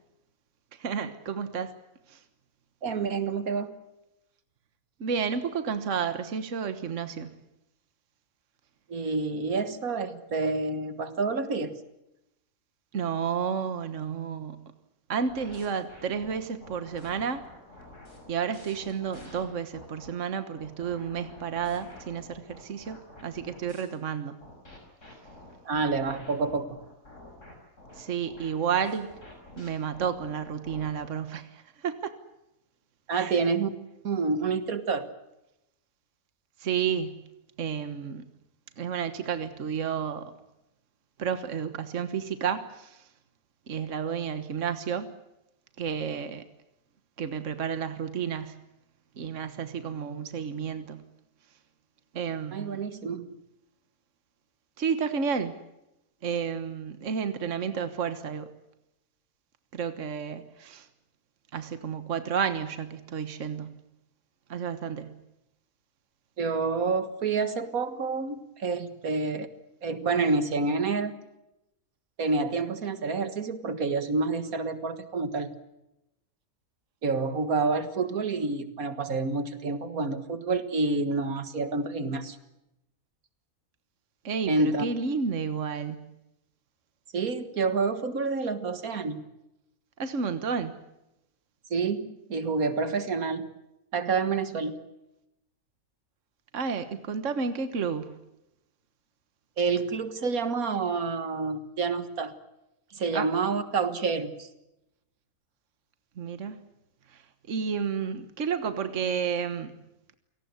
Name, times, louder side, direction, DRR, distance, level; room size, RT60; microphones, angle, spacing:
voice 1, 0.8-1.7 5.0-7.3 12.9-14.6 15.1-17.5 18.3-24.3 28.0-29.1 29.6-31.5 31.8-32.1 33.1-33.3 36.6-37.2 37.6-38.3 38.8-40.3 41.2-43.0 43.7-45.1 45.8-46.4 47.2-48.5 49.2-51.0 52.1-52.8 54.8-55.6 56.2-58.5 59.7-60.8 61.5-63.7 64.5-65.1 84.2-86.0 90.0-90.7 96.5-98.1 103.1-103.3 106.2-106.6 107.5-109.7, right 6 dB, 60° right, 10 dB, 1.6 m, -31 dB
voice 2, 2.8-3.8 8.9-11.7 25.7-26.8 33.1-33.7 34.0-35.1 52.5-53.4 66.4-69.5 69.8-71.2 72.2-75.5 77.0-82.4 84.5-84.9 87.1-89.2 91.7-93.5 93.9-94.8 99.6-102.3 102.9-104.5, right 4 dB, 80° right, 10 dB, 2.0 m, -28 dB
sound 1, 15.3-20.1 20.6-23.8 24.4-31.1, left 1 dB, 55° left, 6.6 m, -49 dB
27.5 x 18.5 x 8.1 m, 0.90 s
omnidirectional pair, 1.5 m